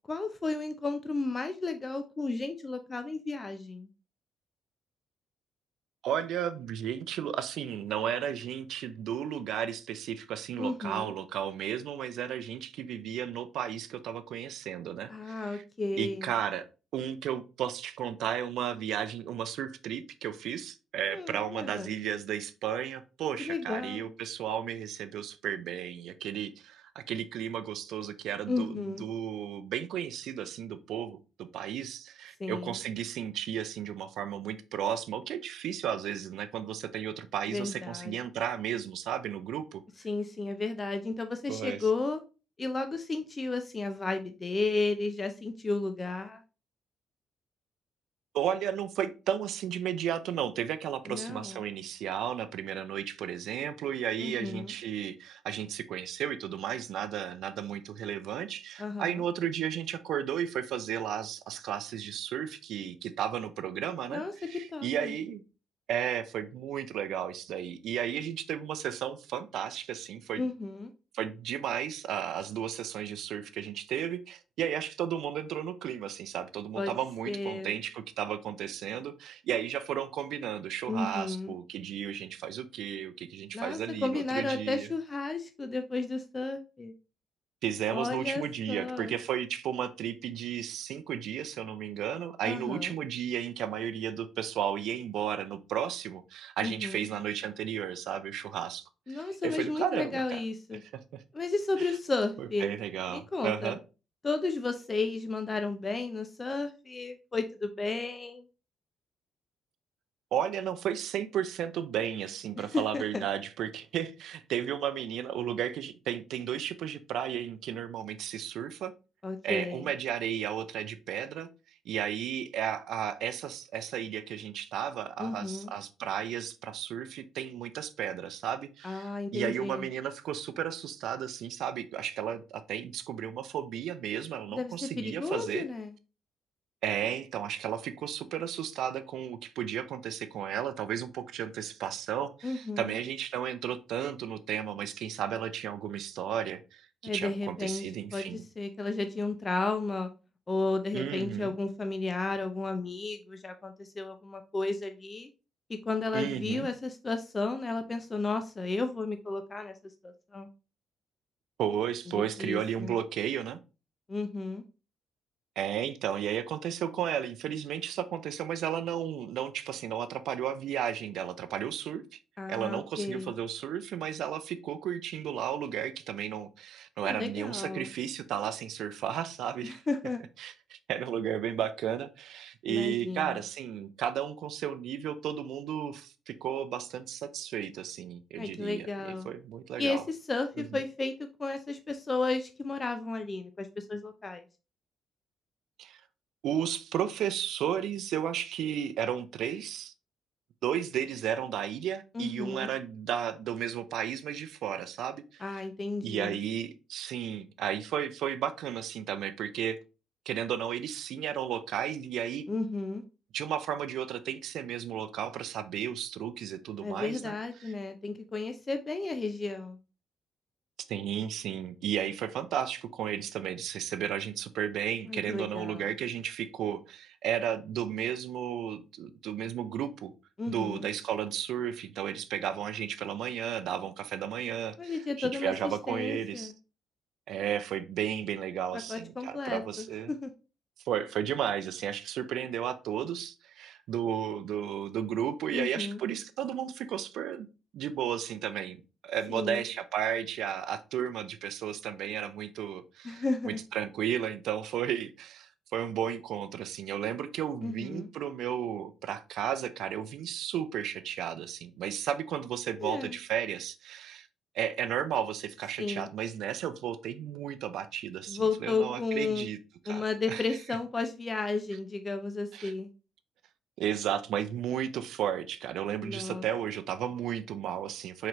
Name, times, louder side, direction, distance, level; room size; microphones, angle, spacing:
voice 1, 0.1-3.9 10.6-11.1 15.1-16.3 21.1-21.9 23.4-24.1 28.5-29.0 32.4-32.8 37.5-38.1 40.0-42.2 42.6-46.4 51.1-51.6 54.2-54.7 58.8-59.2 64.1-64.3 64.7-65.2 70.4-70.9 76.7-76.9 77.3-77.8 80.9-81.6 83.5-86.9 87.9-88.4 88.7-89.1 92.4-92.9 96.6-97.1 99.1-100.8 101.3-102.7 103.1-103.8 104.2-108.4 112.6-113.2 119.2-119.9 125.2-125.7 128.8-129.9 134.5-135.9 142.4-142.9 147.0-147.8 148.1-150.1 150.5-155.3 155.7-159.7 160.0-160.5 162.1-162.9 164.1-164.6 172.4-173.4 177.0-177.9 179.6-180.2 182.7-183.4 188.4-189.3 189.8-194.4 202.1-202.7 205.4-206.4 212.5-213.0 216.8-219.8 225.1-225.9 230.4-230.9 234.8-236.5 238.7-240.3 245.5-246.0 249.3-249.6 253.0-253.6 257.6-258.1 262.8-263.2 265.8-266.1 268.3-269.5 269.9-272.9 276.0-276.4, left 3 dB, 30° left, 0.5 m, -33 dB
voice 2, 6.0-15.6 16.0-16.7 16.9-39.8 41.5-41.8 48.3-65.4 65.9-70.5 71.1-84.9 87.6-100.4 101.1-101.2 102.4-103.8 110.3-118.9 119.4-121.5 121.9-135.7 136.8-146.9 147.1-148.4 150.9-151.5 156.1-156.7 161.6-163.6 165.6-172.0 172.5-179.8 180.4-190.0 190.6-190.7 195.8-196.0 196.4-199.9 200.6-205.6 206.0-209.8 210.3-212.5 213.3-217.3 217.6-217.7 220.9-230.1 230.5-236.5 237.3-240.1 240.8-247.5 247.7-248.8 249.0-264.3 264.5-269.6 269.9-270.4 272.5-272.7 273.8-278.3, right 9 dB, 80° right, 0.5 m, -34 dB
4.5 x 3.8 x 3.1 m
cardioid pair, 90°, 0 cm